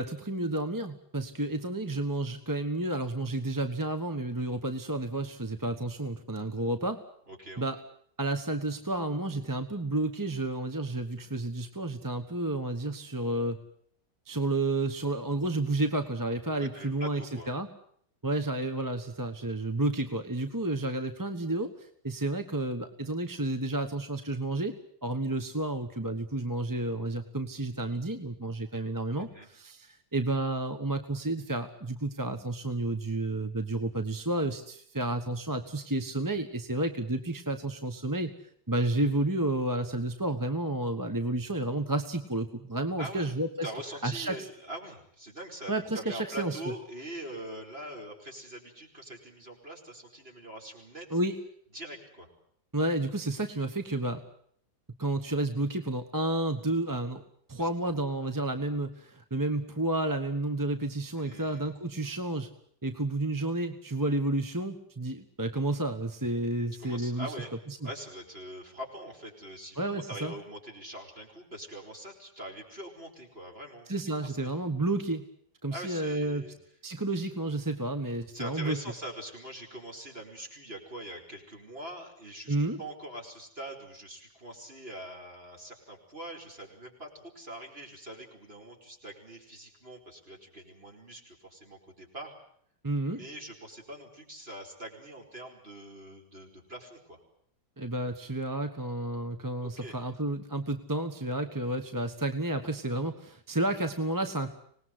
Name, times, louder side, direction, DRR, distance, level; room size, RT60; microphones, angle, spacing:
voice 1, 0.0-7.0 7.6-7.8 8.2-13.6 14.3-17.2 17.5-17.7 18.2-24.7 25.0-38.3 38.7-43.7 44.0-44.5 45.7-46.6 51.1-51.3 52.7-54.2 55.0-57.2 57.5-62.5 62.8-67.3 67.7-67.8 69.8-70.3 73.9-75.2 75.6-76.4 76.8-78.8 82.5-82.8 92.8-93.2 97.8-104.5, right 2 dB, 15° right, 7 dB, 1.2 m, -31 dB
voice 2, 7.3-7.7 16.6-17.5 29.2-29.5 43.0-43.3 43.6-51.2 51.7-52.3 57.6-57.7 61.2-61.7 66.8-67.5 67.8-73.9 74.2-74.5 75.7-76.5 78.3-92.4 93.1-97.2 99.6-100.0, right 1 dB, 35° right, 2 dB, 5.3 m, -43 dB
25.5 x 19.5 x 7.9 m, 0.65 s
omnidirectional pair, 1.7 m